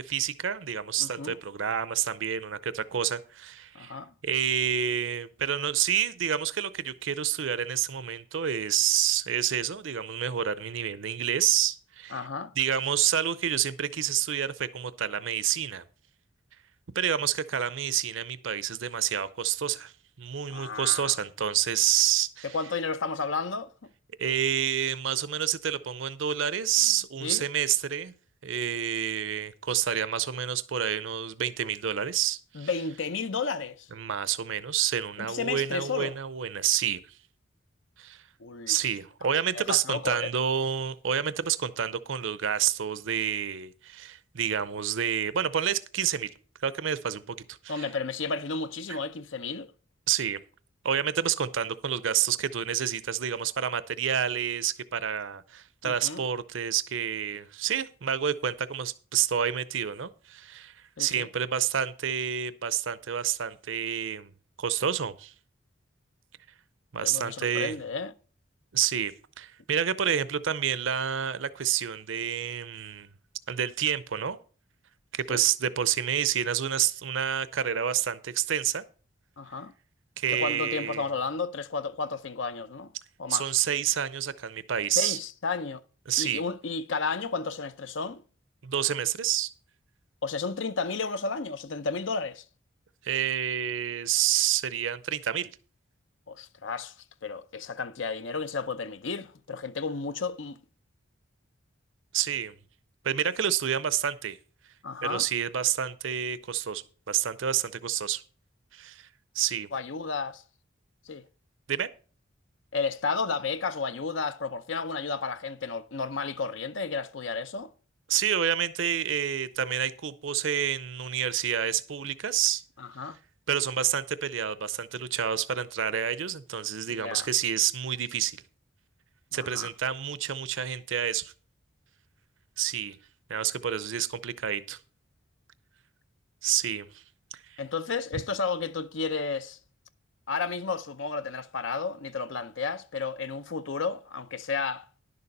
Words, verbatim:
física, digamos, tanto de Ujú. programas también, una que otra cosa. Ajá. Eh, pero no, sí, digamos que lo que yo quiero estudiar en este momento es, es eso, digamos, mejorar mi nivel de inglés. Ajá. Digamos, algo que yo siempre quise estudiar fue como tal la medicina. Pero digamos que acá la medicina en mi país es demasiado costosa, muy, muy costosa. Ah. Entonces, ¿De cuánto dinero estamos hablando? eh, más o menos si te lo pongo en dólares, un ¿Sí? semestre eh, costaría más o menos por ahí unos veinte mil dólares. ¿Veinte mil dólares? Más o menos, en ¿Un una semestre buena, solo? buena, buena, sí. Uy, Sí, estás, obviamente pues estás loco, ¿eh? contando, obviamente pues contando con los gastos de, digamos, de, bueno, ponle quince mil, creo que me desfasé un poquito. Hombre, pero me sigue pareciendo muchísimo, ¿eh? ¿Quince mil? Sí, obviamente pues contando con los gastos que tú necesitas, digamos, para materiales, que para Ujú. transportes, que sí, me hago de cuenta como pues todo ahí metido, ¿no? Sí, sí. Siempre es bastante, bastante, bastante costoso, Joder, pues me bastante, sorprende, ¿eh? sí. Mira que por ejemplo también la, la cuestión de, mm, del tiempo, ¿no? Que Sí. pues de por sí medicina es una, una carrera bastante extensa, Ajá. ¿De cuánto tiempo estamos que hablando? Tres, cuatro, cuatro, cinco años, ¿no? O son más. seis años acá en mi país. Seis años. ¿Y, Sí, un- y cada año cuántos semestres son? dos semestres. O sea, son treinta mil euros al año o setenta mil dólares. Eh, serían treinta mil. Ostras, host- pero esa cantidad de dinero, ¿quién se la puede permitir? Pero gente con mucho. mm, Sí, pues mira que lo estudian bastante, pero Ajá. sí es bastante costoso, bastante, bastante costoso. Sí, O ayudas. Sí. dime. ¿El Estado da becas o ayudas? ¿Proporciona alguna ayuda para la gente no- normal y corriente que quiera estudiar eso? Sí, obviamente eh, también hay cupos en universidades públicas, Ajá. pero son bastante peleados, bastante luchados para entrar a ellos, entonces digamos que Ya. sí es muy difícil. Se Ajá. presenta mucha, mucha gente a eso. Sí, digamos que por eso sí es complicadito. Sí. Entonces, esto es algo que tú quieres. Ahora mismo supongo que lo tendrás parado, ni te lo planteas, pero en un futuro, aunque sea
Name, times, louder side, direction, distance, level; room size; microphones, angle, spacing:
voice 1, 0.0-4.0 4.2-12.2 12.6-15.8 17.0-19.9 20.2-22.6 24.2-28.1 28.4-32.7 33.9-37.0 38.0-38.2 38.7-46.3 46.6-47.9 48.9-49.0 50.1-50.4 50.8-60.7 61.0-64.3 64.6-65.3 66.9-67.7 68.7-73.1 73.5-74.4 75.1-78.8 80.2-81.1 83.3-85.2 86.1-86.4 88.6-89.5 93.0-95.5 102.1-102.5 103.0-104.4 105.0-108.2 108.7-109.1 109.3-109.7 111.7-111.9 118.1-122.6 123.5-128.4 129.3-131.3 132.6-133.0 133.3-134.8 136.4-136.9 138.1-138.2, right 9 dB, 75° right, 0.6 m, -28 dB
voice 2, 1.0-1.4 3.7-4.1 12.1-12.5 20.5-21.1 22.4-23.7 27.2-27.4 32.5-33.9 35.2-36.1 38.4-38.8 39.5-40.3 47.7-49.7 55.8-56.2 61.0-61.3 67.0-68.1 75.3-75.4 79.4-79.7 80.3-82.9 83.2-83.5 85.0-85.8 86.2-88.2 90.2-92.4 96.3-96.9 97.2-100.6 104.8-105.3 109.7-110.4 111.1-111.2 112.7-117.7 122.8-123.2 127.0-127.3 129.3-129.7 137.6-139.6 140.3-144.9, left 4 dB, 75° left, 0.7 m, -32 dB
11.0 x 6.9 x 5.3 m
head